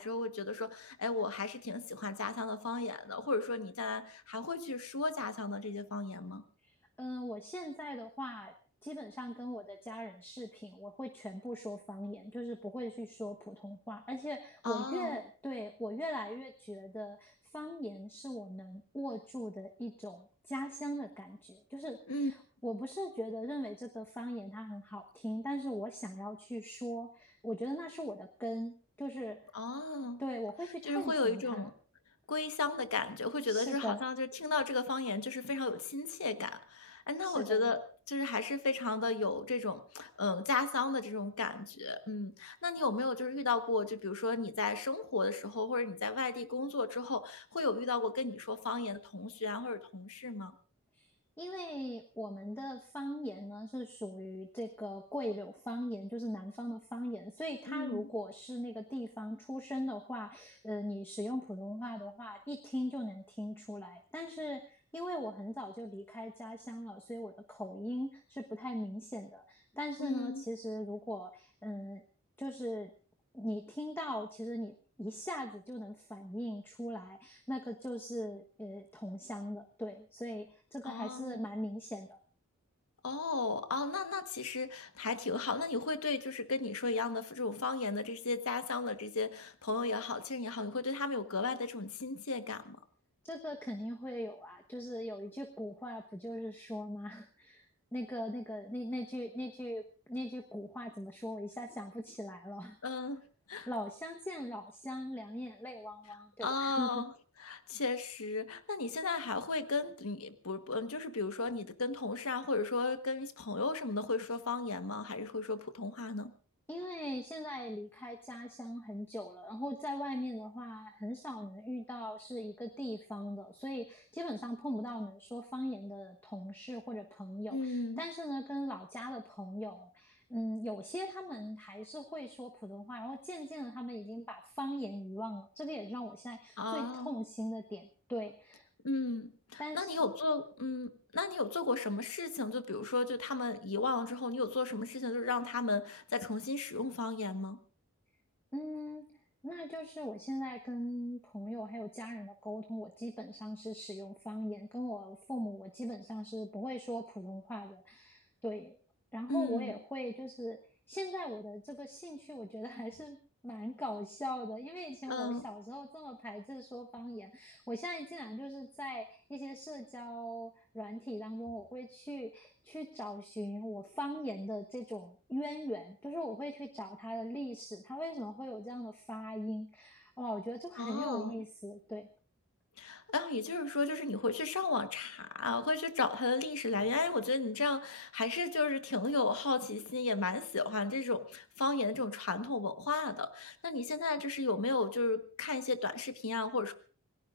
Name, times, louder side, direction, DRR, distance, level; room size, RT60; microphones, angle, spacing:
voice 1, 0.0-6.4 14.6-15.2 22.1-22.3 29.5-30.2 30.8-31.7 32.3-37.8 38.1-50.5 57.7-58.1 70.0-70.4 80.9-81.4 83.0-92.8 102.8-103.2 103.5-103.7 106.4-107.1 107.5-116.3 127.5-128.0 136.6-137.1 138.8-147.6 159.3-159.7 165.1-165.4 180.8-181.3 182.8-196.7, left 3 dB, 80° left, 9 dB, 1.4 m, -34 dB
voice 2, 6.7-8.5 8.8-29.5 30.2-31.7 33.5-34.0 37.2-37.7 50.9-51.1 51.4-72.0 72.4-72.9 73.3-82.2 93.2-99.8 100.1-102.8 103.7-107.0 116.7-138.6 139.6-140.0 148.5-149.0 149.4-158.8 159.1-160.6 160.9-163.2 163.4-182.1, equal, 10° left, 2 dB, 1.2 m, -41 dB
27.5 x 18.5 x 2.6 m, 0.39 s
head